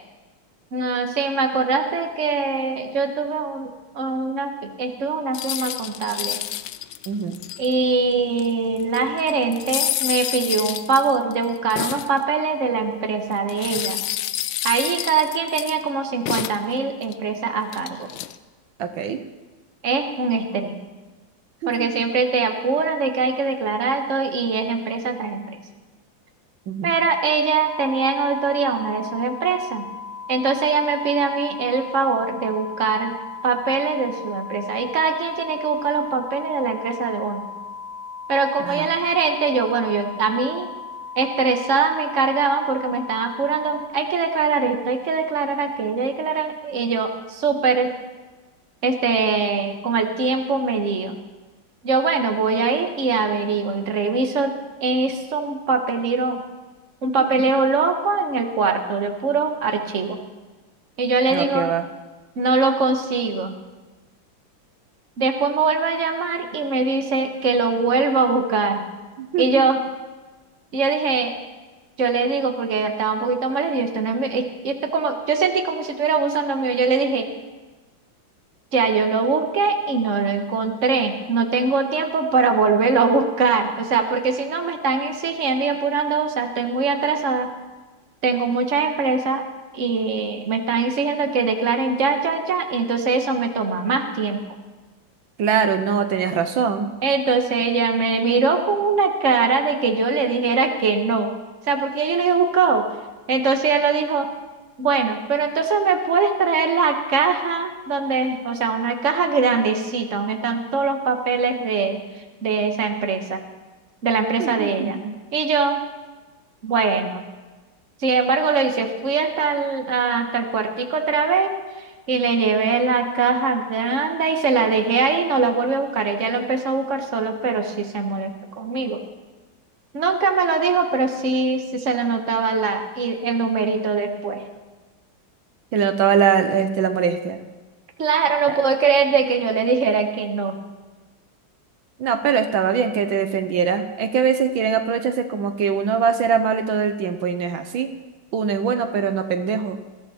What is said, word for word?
No, sí, me acordaste que yo tuve un- una, estuve en una firma contable Ujú. y la gerente me pidió un favor de buscar unos papeles de la empresa de ella. Ahí cada quien tenía como cincuenta mil empresas a cargo. Ok. Es un estrés, porque siempre te apuran de que hay que declarar todo y es empresa tras empresa. Ujú. Pero ella tenía en auditoría una de sus empresas. Entonces ella me pide a mí el favor de buscar papeles de su empresa. Y cada quien tiene que buscar los papeles de la empresa de uno. Pero como ella es la gerente, yo, bueno, yo a mí estresada me cargaba porque me estaban apurando. Hay que declarar esto, hay que declarar aquello, hay que declarar. Y yo súper, este, con el tiempo medido. Yo, bueno, voy a ir y averiguo, y reviso eso, un papelero, un papeleo loco en el cuarto de puro archivo. Y yo le No, digo, que va. no lo consigo. Después me vuelve a llamar y me dice que lo vuelva a buscar. Y yo, y yo dije, yo le digo, porque estaba un poquito mal, y yo, esto no es mi- y esto como, yo sentí como si estuviera abusando mío. Yo le dije, ya yo lo busqué y no lo encontré. No tengo tiempo para volverlo a buscar. O sea, porque si no me están exigiendo y apurando, o sea, estoy muy atrasada. Tengo muchas empresas y me están exigiendo que declaren ya, ya, ya. Y entonces eso me toma más tiempo. Claro, no, tenías razón. Entonces ella me miró con una cara de que yo le dijera que no. O sea, porque yo le he buscado. Entonces ella lo dijo, bueno, pero entonces me puedes traer la caja donde, o sea, una caja grandecita donde están todos los papeles de, de esa empresa, de la empresa de ella. Y yo, bueno, sin embargo lo hice, fui hasta el, hasta el cuartico otra vez y le llevé la caja grande y se la dejé ahí, no la volví a buscar. Ella lo empezó a buscar solo, pero sí se molestó conmigo. Nunca me lo dijo, pero sí, sí se le notaba la, y el numerito después. Se le notaba la, este, la molestia. Claro, no puedo creer de que yo le dijera que no. No, pero estaba bien que te defendiera. Es que a veces quieren aprovecharse como que uno va a ser amable todo el tiempo y no es así. Uno es bueno, pero no pendejo.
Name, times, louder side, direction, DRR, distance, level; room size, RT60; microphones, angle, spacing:
voice 1, 0.7-3.7 4.0-6.4 7.6-14.0 14.6-18.1 19.8-20.8 21.7-25.6 26.8-29.9 30.3-33.2 33.4-37.5 38.3-40.7 41.2-47.9 48.8-51.2 51.8-54.5 54.8-56.4 57.0-60.2 61.0-61.7 62.4-63.5 65.2-68.9 69.4-69.8 70.7-71.3 72.0-77.3 78.7-87.5 88.2-89.4 89.7-94.4 97.0-101.3 101.7-102.9 103.3-104.3 104.8-112.0 112.4-113.4 114.0-115.0 115.3-115.8 116.6-117.2 118.0-121.5 121.8-129.0 129.9-134.4 138.0-140.5, right 4 dB, 40° right, 5 dB, 1.6 m, -22 dB
sound 1, 5.3-7.9 8.4-8.5 8.8-12.2 13.5-15.8 16.3-17.1 17.7-18.3, left 12 dB, 75° left, 1.2 m, -28 dB
voice 2, 7.1-7.4 18.8-19.2 21.6-22.0 26.7-26.9 38.6-38.9 57.0-57.4 61.3-61.9 69.2-69.6 95.4-96.9 114.4-115.2 135.7-137.4 138.4-138.6 142.0-147.9 148.3-149.8, right 7 dB, 85° right, 8 dB, 1.8 m, -22 dB
sound 2, 27.7-43.9, left 5 dB, 25° left, 0.9 m, -37 dB
21.0 x 14.5 x 4.3 m, 1.2 s
omnidirectional pair, 2.1 m